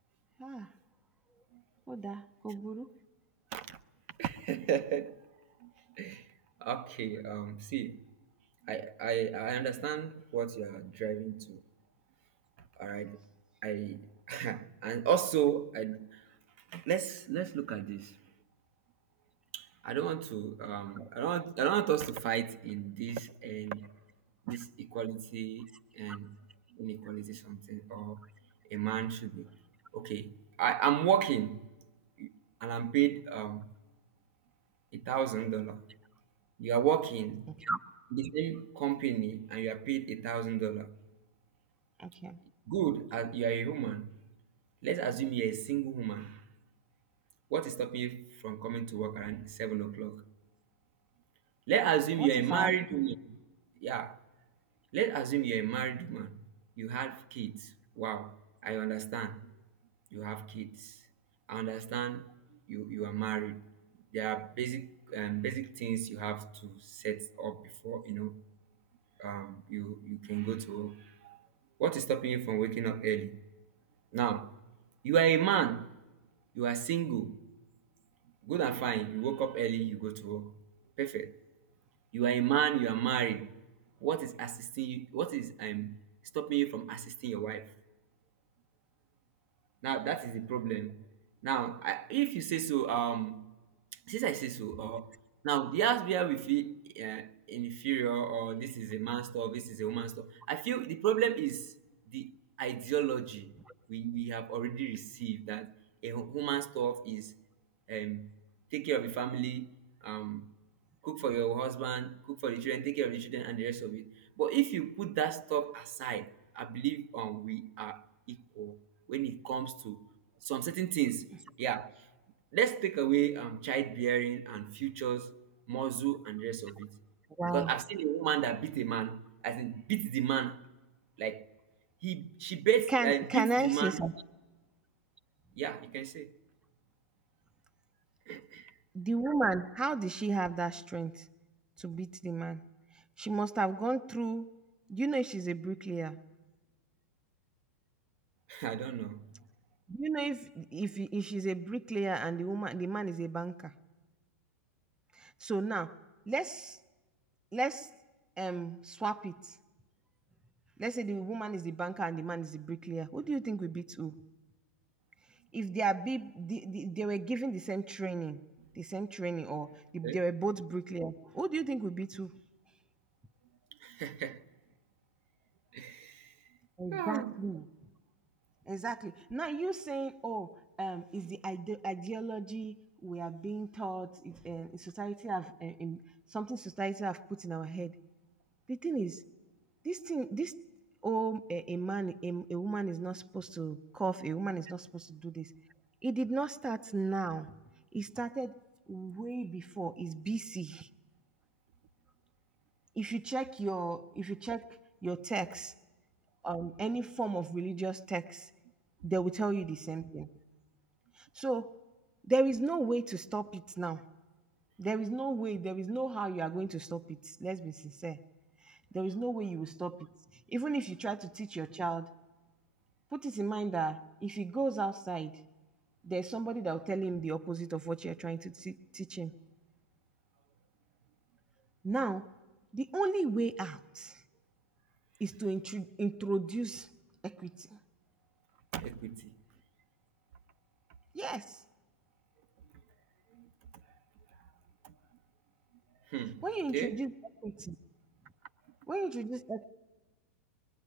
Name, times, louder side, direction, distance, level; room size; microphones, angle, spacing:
voice 1, 0.4-0.7 1.9-2.9 21.0-21.1 26.1-26.2 37.5-37.8 42.0-42.4 52.2-52.7 127.4-127.7 132.9-134.1 138.9-141.3 141.8-142.6 143.2-144.5 144.9-146.2 149.9-153.8 155.1-156.0 156.3-156.8 157.5-157.9 158.4-159.6 160.8-164.2 165.5-168.4 168.7-172.3 176.8-177.7 178.7-182.8 183.0-186.0 186.3-188.0 188.7-189.2 189.8-190.5 191.0-195.5 196.0-197.5 197.9-198.6 198.9-200.9 203.0-204.8 205.0-205.7 206.4-208.5 209.0-210.3 211.2-211.7 212.3-214.1 214.8-218.2 218.6-220.1 220.5-222.1 223.1-225.4 226.0-229.4 231.8-232.3 232.7-234.2 235.2-236.9 237.2-237.8 241.1-241.6 246.4-247.1 247.4-247.8 248.9-249.7, right 3 dB, 10° right, 0.8 m, -35 dB
voice 2, 4.2-5.2 5.6-5.7 6.0-6.3 6.6-8.0 8.6-11.6 12.8-13.2 13.6-16.2 16.7-18.2 19.5-23.9 24.5-25.7 26.0-26.3 26.7-28.2 28.7-29.5 29.9-30.3 30.6-31.7 32.2-32.3 32.6-33.7 34.9-35.8 36.6-37.5 38.1-40.9 42.7-44.1 44.8-46.4 47.5-50.2 51.7-53.4 53.8-54.2 54.9-56.4 56.8-58.3 58.6-59.5 60.1-61.0 61.5-62.3 62.7-63.6 64.1-68.4 69.2-71.4 71.8-73.4 74.1-74.5 75.0-75.9 76.5-77.4 78.4-80.5 81.0-81.3 82.1-83.6 84.0-86.0 86.3-87.7 89.8-91.0 91.4-93.5 94.1-95.1 95.4-101.7 102.1-102.3 102.6-103.5 103.9-105.7 106.0-107.3 107.9-108.3 108.7-109.8 110.0-110.5 111.0-114.1 114.4-116.3 116.5-118.8 119.1-120.0 120.4-121.3 121.6-121.9 122.5-125.4 125.7-126.9 127.4-130.7 131.2-131.5 132.0-134.0 135.6-136.3 138.3-138.7 148.5-149.2 170.0-170.2 173.8-174.4 175.7-176.3 176.9-177.3 238.7-239.3 243.4-243.5 244.8-244.9 246.1-246.4 246.7-247.0, right 10 dB, 55° right, 1.0 m, -33 dB
24.0 x 22.5 x 9.9 m
hypercardioid pair, 130°, 8 cm